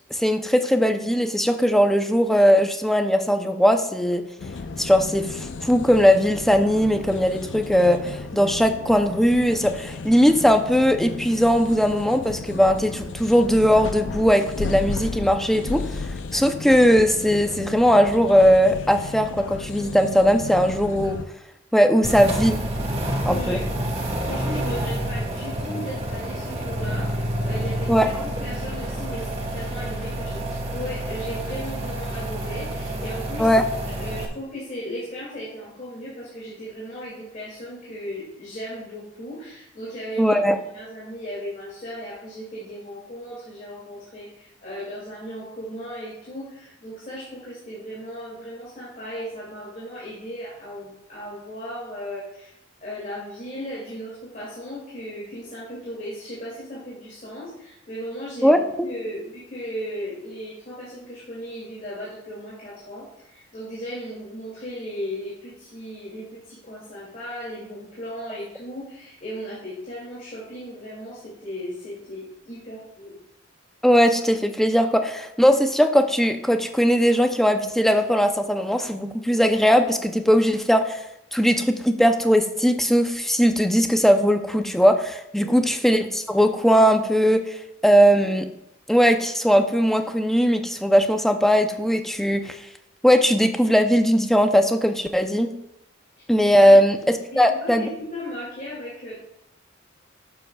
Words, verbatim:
C'est une très très belle ville et c'est sûr que genre le jour euh, justement l'anniversaire du roi, c'est c'est genre c'est fou comme la ville s'anime et comme il y a des trucs euh, dans chaque coin de rue et ça, limite c'est un peu épuisant au bout d'un moment parce que ben t'es tou- toujours dehors debout à écouter de la musique et marcher et tout. Sauf que c'est c'est vraiment un jour euh, à faire quoi quand tu visites Amsterdam, c'est un jour où ouais où ça vit un peu. Je ne regrette pas du tout d'être allée ce jour-là. Euh, Il y avait Ouais. beaucoup de personnes aussi, mais c'était tellement élevé que j'ai ouais, j'ai vraiment, vraiment adoré. Et en plus, Ouais. euh, je trouve que c'est, l'expérience a été encore mieux parce que j'étais vraiment avec des personnes que j'aime beaucoup. Donc il y avait mes Ouais. meilleures amies, il y avait ma soeur, et après j'ai fait des rencontres, j'ai rencontré euh, leurs amis en commun et tout. Donc ça, je trouve que c'était vraiment, vraiment sympa et ça m'a vraiment aidé à, à voir euh, euh, la ville d'une autre façon que- qu'une simple touriste. Je sais pas si ça fait du sens, mais vraiment, j'ai vu Ouais. que, vu que les trois personnes que je connais, ils vivent là-bas depuis au moins quatre ans. Donc déjà, ils m'ont montré les, les petits, les petits coins sympas, les bons plans et tout. Et on a fait tellement de shopping, vraiment, c'était, c'était hyper cool. Ouais, tu t'es fait plaisir, quoi. Non, c'est sûr, quand tu, quand tu connais des gens qui ont habité là-bas pendant un certain moment, c'est beaucoup plus agréable parce que t'es pas obligé de faire tous les trucs hyper touristiques, sauf s'ils te disent que ça vaut le coup, tu vois. Du coup, tu fais les petits recoins un peu, euh, ouais, qui sont un peu moins connus, mais qui sont vachement sympas et tout, et tu, ouais, tu découvres la ville d'une différente façon, comme tu l'as dit. Mais, euh, est-ce que Et t'as, toi, t'as... qu'est-ce qui t'a marqué avec, euh,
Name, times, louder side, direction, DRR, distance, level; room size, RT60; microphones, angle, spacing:
voice 1, 0.1-4.2 4.8-15.8 16.3-21.2 21.7-22.6 23.3-23.6 27.9-28.1 33.4-33.6 40.2-40.6 58.4-58.9 73.8-81.0 81.3-87.5 87.8-88.5 88.9-92.6 93.0-95.5 96.3-97.0 97.4-97.9, equal, ahead, 5 dB, 0.6 m, -19 dB
sound 1, 4.4-21.2, left 4 dB, 65° left, 0.5 m, -34 dB
sound 2, 22.0-34.3, right 1 dB, 30° right, 1.4 m, -28 dB
voice 2, 23.2-23.7 23.9-33.5 33.9-40.4 40.7-52.5 52.8-73.2 85.4-85.7 96.2-96.3 96.6-96.8 97.3-99.2, equal, 40° left, -6 dB, 2.6 m, -36 dB
11.5 x 7.7 x 2.4 m, 0.82 s
head